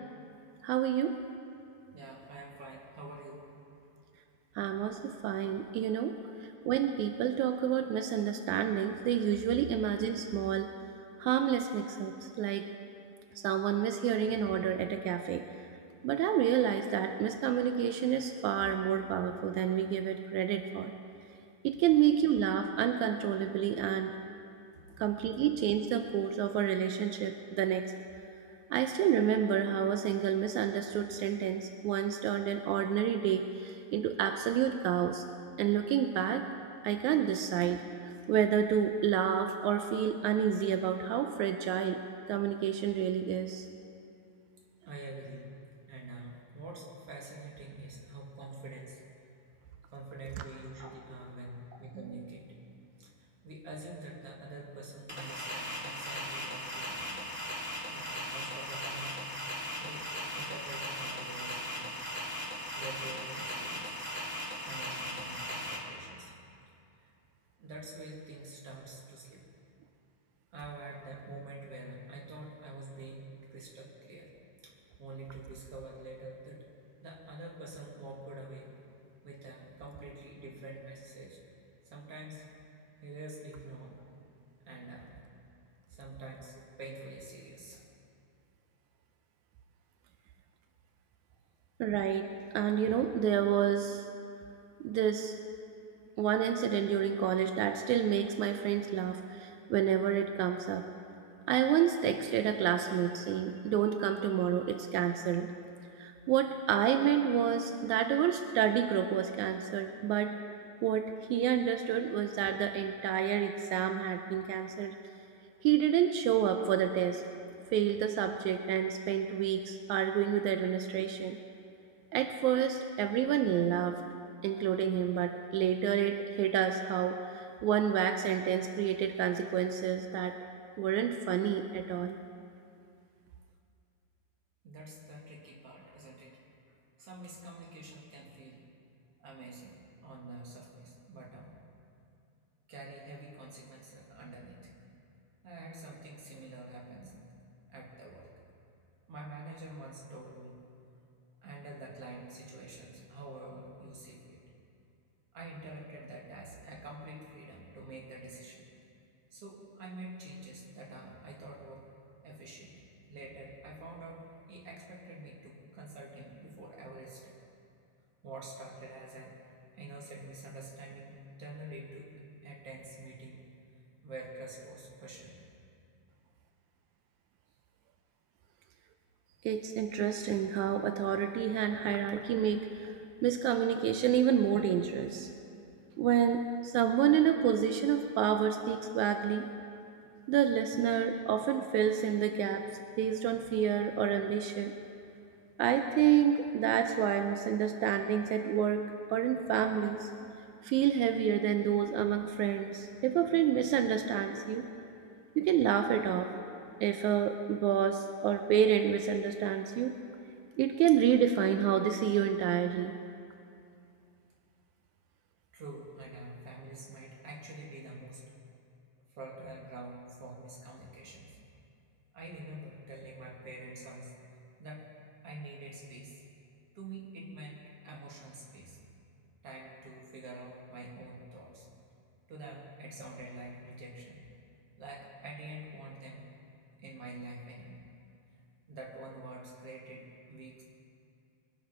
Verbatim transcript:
How are you? Yeah, I'm fine. How are you? I'm also fine. You know, when people talk about misunderstandings, they usually imagine small, harmless mix ups like someone mishearing an order at a cafe. But I realized that miscommunication is far more powerful than we give it credit for. It can make you laugh uncontrollably and completely change the course of a relationship the next. I still remember how a single misunderstood sentence once turned an ordinary day into absolute chaos, and looking back, I can't decide whether to laugh or feel uneasy about how fragile communication really is. I agree. And uh, what's fascinating is how confidence, confident we usually are when we communicate. We assume that the other person understands exactly what we mean. But most of the time, we interpret our words from their own experiences and emotional expectations. That's where things starts to slip. I've had that moment where I thought I was being crystal clear, only to discover later that the other person walked away with a completely different message. Sometimes hilarious ignore and uh, sometimes painfully serious. Right, and you know, there was this one incident during college that still makes my friends laugh whenever it comes up. I once texted a classmate saying, "Don't come tomorrow, it's cancelled." What I meant was that our study group was cancelled, but what he understood was that the entire exam had been cancelled. He didn't show up for the test, failed the subject, and spent weeks arguing with the administration. At first, everyone laughed, including him, but later it hit us how one vague sentence created consequences that weren't funny at all. That's the tricky part, isn't it? Some miscommunication can feel amazing on the surface, but uh, carry heavy consequences underneath. I had something similar happens at the work. My manager once told me, handle the client situations however you see fit. I interpreted that as a complete freedom to make the decision. So I made changes that uh, I thought were efficient. Later, I found out he expected me to consult him before every step. What started as an innocent misunderstanding turned into a tense meeting where trust was questioned. It's interesting how authority and hierarchy make miscommunication even more dangerous. When someone in a position of power speaks vaguely, the listener often fills in the gaps based on fear or ambition. I think that's why misunderstandings at work or in families feel heavier than those among friends. If a friend misunderstands you, you can laugh it off. If a boss or parent misunderstands you, it can redefine how they see you entirely. True, and uh, families might actually be the most fertile ground for miscommunications. I remember telling my parents once that I needed space. To me, it meant emotional space, time to figure out my own thoughts. To them, it sounded like rejection, like I didn't want them in my life anymore. That one word created weeks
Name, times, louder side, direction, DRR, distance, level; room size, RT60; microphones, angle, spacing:
voice 1, 0.6-1.2 4.6-10.7 11.2-12.7 13.4-15.5 16.0-20.9 21.6-24.1 25.0-27.9 28.7-35.2 35.6-36.5 36.8-42.0 42.3-43.7 91.8-92.3 92.5-94.1 94.8-95.3 96.2-100.9 101.5-105.5 106.0-110.3 110.8-115.0 115.6-117.2 117.7-121.4 122.1-124.0 124.4-130.4 130.8-132.2 179.4-183.0 183.2-185.3 186.0-189.5 190.3-192.7 193.0-194.7 195.6-198.8 199.1-200.1 200.6-204.6 205.4-206.4 206.8-210.0 210.6-213.0, right 9 dB, 90° right, 7 dB, 2.0 m, -29 dB
voice 2, 1.9-3.4 24.9-25.0 44.9-45.5 45.9-49.1 49.9-52.6 53.0-57.2 57.9-59.2 59.8-62.0 62.7-64.2 64.6-66.3 67.0-67.1 67.6-69.4 70.5-74.3 74.6-76.7 77.0-78.8 79.2-81.4 81.9-82.4 83.0-84.3 84.6-85.2 85.9-87.9 134.6-136.4 136.7-138.6 139.2-139.8 140.0-141.5 142.7-144.7 145.4-147.1 147.7-148.3 149.1-150.6 151.4-154.4 155.3-158.7 159.3-161.9 162.2-162.8 163.1-167.4 168.2-169.3 169.7-172.1 172.4-173.4 174.0-175.4 193.5-193.6 215.5-218.2 219.1-221.4 222.1-224.1 224.6-224.9 225.2-226.2 226.7-228.8 229.4-231.7 232.3-234.2 234.8-236.2 236.8-237.8 238.7-240.6, right 2 dB, 55° right, -2 dB, 3.0 m, -47 dB
sound 1, 55.1-65.8, equal, 5° right, 1.8 m, -38 dB
22.5 x 11.0 x 4.3 m, 2.6 s
omnidirectional pair, 3.3 m